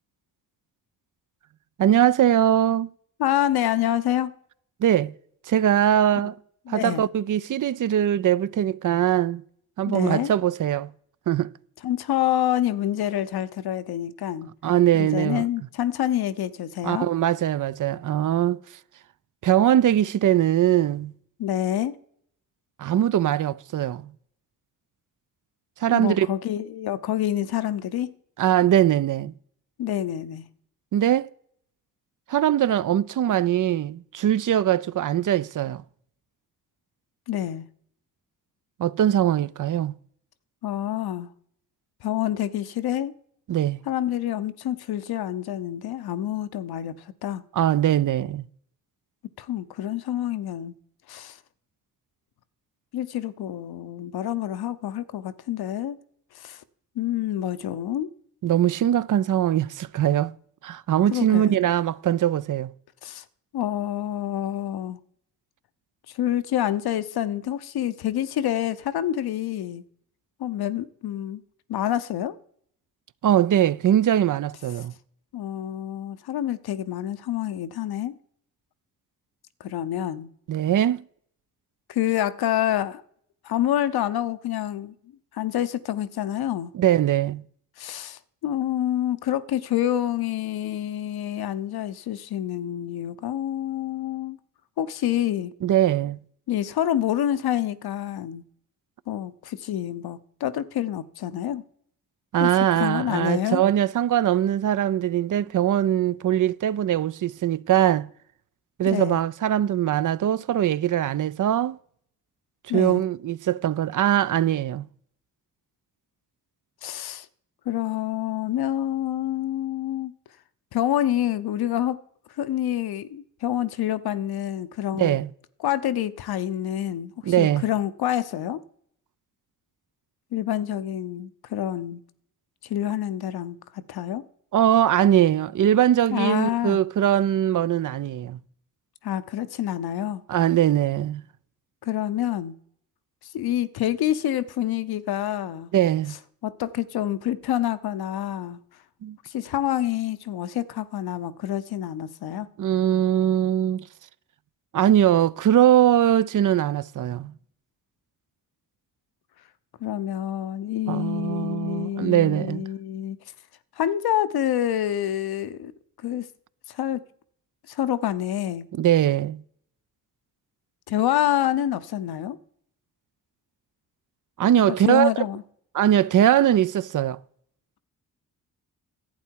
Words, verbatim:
안녕하세요. 아, 네, 안녕하세요. 네, 제가 네, 바다거북이 시리즈를 내볼 테니까 한번 네. 맞춰보세요. 천천히 문제를 잘 들어야 되니까 아, 네, 네. 문제는 천천히 얘기해 아, 주세요. 맞아요, 맞아요. 아, 병원 대기실에는 네. 아무도 말이 없어요. 뭐, 사람들이, 거기, 여- 거기 있는 사람들이? 아, 네네네. 네네네. 근데 사람들은 엄청 많이 줄지어가지고 앉아 있어요. 네. 어떤 상황일까요? 아, 병원 대기실에 네. 사람들이 엄청 줄지어 앉았는데 아무도 말이 없었다. 아, 네네. 보통 그런 상황이면 일 지르고 뭐라 뭐라 하고 할 것 같은데. 음, 뭐죠? 너무 심각한 상황이었을까요? 아무 그러게. 질문이나 막 던져보세요. 어, 줄지에 앉아 있었는데 혹시 대기실에 사람들이 어, 몇, 음, 많았어요? 어, 네, 굉장히 많았어요. 어, 사람들 되게 많은 상황이긴 하네. 그러면 네, 그 아까 아무 말도 안 하고 그냥 앉아 있었다고 했잖아요. 네, 네. 어, 그렇게 조용히 앉아 있을 수 있는 이유가 혹시 네. 이 서로 모르는 사이니까 뭐 굳이 뭐 떠들 필요는 없잖아요. 아, 혹시 그런 건 아, 아, 아니에요? 전혀 상관없는 사람들인데 병원 볼일 때문에 올 수 있으니까 그래서 네, 막 사람들 많아도 서로 얘기를 안 해서 네. 조용히 있었던 건, 아, 아니에요. 그러면 병원이 우리가 허- 흔히 병원 진료받는 그런 네, 과들이 다 있는 혹시 네. 그런 과였어요? 일반적인 그런 진료하는 데랑 같아요? 어, 아니에요. 일반적인 그, 아, 그런 거는 아니에요. 아, 그렇진 않아요. 아, 네네. 그러면 혹시 이 대기실 분위기가 네. 어떻게 좀 불편하거나 혹시 상황이 좀 어색하거나 막 그러진 않았어요? 음, 아니요. 그러지는 않았어요. 그러면 어, 네네. 이 환자들 그 서, 서로 간에 네. 대화는 없었나요? 아니요. 뭐 대화, 조용하다고. 아니요. 대화는 있었어요.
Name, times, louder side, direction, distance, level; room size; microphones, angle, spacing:
voice 1, 1.8-2.9 4.8-5.1 5.5-6.3 6.7-9.4 9.8-10.9 11.3-11.5 14.6-15.4 16.8-18.6 19.4-21.1 22.8-24.1 25.8-26.3 28.4-29.3 30.9-31.3 32.3-35.8 38.8-40.0 43.5-43.8 47.6-48.4 58.4-60.3 60.6-62.7 73.2-74.9 80.5-81.0 86.7-87.4 95.6-96.2 102.3-108.1 108.8-111.8 112.7-114.9 124.9-125.3 127.3-127.6 134.5-138.4 140.3-141.2 145.7-146.2 149.0-149.2 152.6-153.9 154.7-157.3 160.9-162.7 168.7-169.4 174.4-175.1 175.7-177.2, right 11 dB, 55° right, 0.6 m, -21 dB
voice 2, 3.2-4.3 6.7-7.1 9.8-10.3 11.8-14.5 14.9-17.1 21.4-22.0 25.9-28.1 29.8-30.4 37.3-37.7 40.6-41.3 42.0-43.1 43.9-47.4 49.4-50.8 51.1-51.4 52.9-56.0 56.3-56.6 56.9-58.1 61.1-61.6 63.0-63.2 63.5-65.0 66.1-69.8 70.4-71.4 71.7-72.4 75.3-78.1 79.6-80.3 81.9-83.0 83.4-84.9 85.3-86.7 87.8-94.4 94.8-95.5 96.5-98.4 99.1-101.6 102.4-103.6 108.8-109.2 112.7-113.0 116.8-117.3 117.6-120.1 120.7-122.0 122.4-125.2 125.6-128.6 130.3-132.0 132.6-134.2 136.1-136.8 139.0-140.2 141.8-142.5 143.2-145.7 146.4-148.6 149.2-152.5 159.8-163.2 163.8-165.7 166.0-166.3 166.7-167.0 167.7-168.7 170.9-172.4 174.7-175.4, left 12 dB, 75° left, 0.9 m, -27 dB
11.5 x 8.5 x 4.6 m
supercardioid pair, 55°, 38 cm